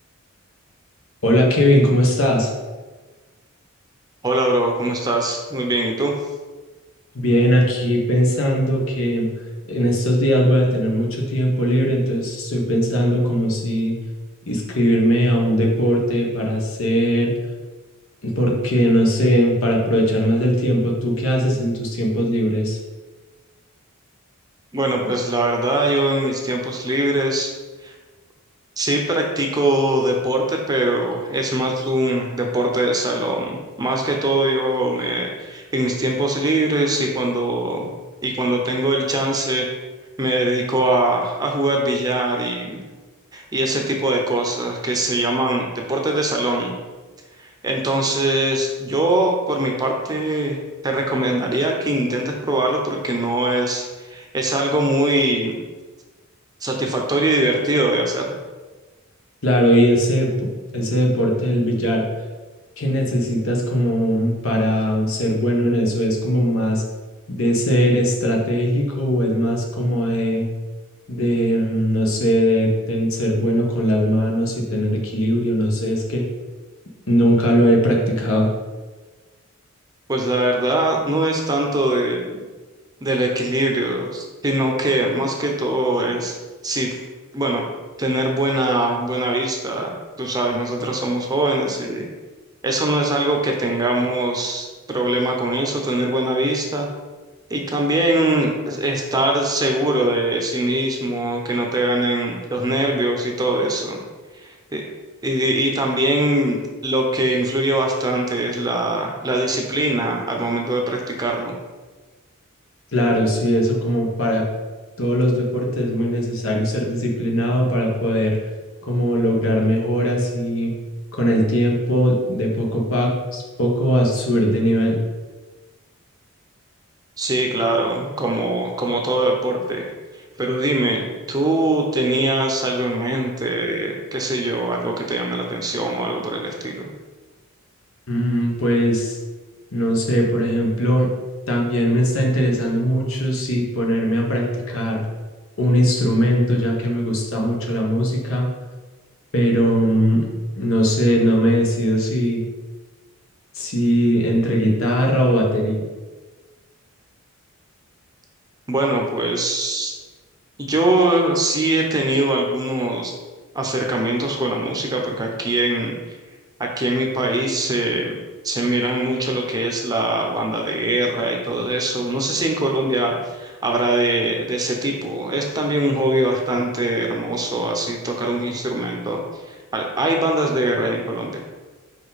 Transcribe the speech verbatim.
Hola Kevin, ¿cómo estás? Hola, bro, ¿cómo estás? Muy bien, ¿y tú? Bien, aquí pensando que en estos días voy a tener mucho tiempo libre, entonces estoy pensando como si inscribirme a un deporte para hacer, porque no sé, para aprovechar más del tiempo. ¿Tú qué haces en tus tiempos libres? Bueno, pues la verdad yo en mis tiempos libres sí practico deporte, pero es más un deporte de salón. Más que todo yo me- en mis tiempos libres y cuando, y cuando tengo el chance me dedico a, a jugar billar y, y ese tipo de cosas que se llaman deportes de salón. Entonces, yo por mi parte te recomendaría que intentes probarlo porque no es, es algo muy satisfactorio y divertido de hacer. Claro, y ese, ese deporte del billar, ¿qué necesitas como para ser bueno en eso? ¿Es como más de ser estratégico o es más como de, de mm, no sé, de, de ser bueno con las manos y tener equilibrio? No sé, es que nunca lo he practicado. Pues la verdad no es tanto de, del equilibrio, sino que más que todo es, sí, bueno, tener buena, buena vista. Tú sabes, nosotros somos jóvenes y eso no es algo que tengamos problema con eso, tener buena vista. Y también estar seguro de sí mismo, que no te ganen los nervios y todo eso. Y, y- y también lo que influye bastante es la, la disciplina al momento de practicarlo. Claro, sí, eso como para todos los deportes es muy necesario ser disciplinado para poder como lograr mejoras y con el tiempo de poco a poco a subir de nivel. Sí, claro, como, como todo deporte. Pero dime, ¿tú tenías algo en mente, qué sé yo, algo que te llame la atención o algo por el estilo? Mm, Pues no sé, por ejemplo, también me está interesando mucho si ponerme a practicar un instrumento, ya que me gusta mucho la música, pero mm, no sé, no me decido si, si entre guitarra o batería. Bueno, pues yo sí he tenido algunos acercamientos con la música porque aquí en, aquí en mi país se, se miran mucho lo que es la banda de guerra y todo eso. No sé si en Colombia habrá de, de ese tipo. Es también un hobby bastante hermoso, así tocar un instrumento. Hay bandas de guerra en Colombia.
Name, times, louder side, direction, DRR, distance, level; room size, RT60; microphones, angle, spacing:
voice 1, 1.2-2.5 7.1-9.3 9.6-13.9 14.5-17.3 18.2-22.8 59.4-62.0 62.8-66.8 67.3-70.5 71.1-76.2 77.1-78.5 112.9-114.4 115.0-118.4 118.8-120.7 121.1-125.0 138.1-139.2 139.7-141.1 141.5-145.0 145.6-148.5 149.3-150.3 150.6-152.4 153.5-155.8, equal, 70° left, -1 dB, 1.4 m, -19 dB
voice 2, 4.2-6.1 24.7-27.5 27.8-28.0 28.8-37.9 38.2-39.7 40.2-42.8 43.3-46.7 47.4-50.6 50.8-55.5 56.6-58.4 80.1-82.4 83.0-86.3 86.6-87.0 87.3-87.6 88.0-89.9 90.2-92.1 92.6-96.9 97.5-104.0 104.4-104.8 105.2-111.6 127.2-129.9 130.4-136.9 158.7-159.9 160.6-163.1 163.5-166.0 166.6-168.2 168.4-181.4, right 1 dB, 20° right, 1 dB, 0.7 m, -22 dB
5.3 x 5.0 x 4.1 m, 1.3 s
head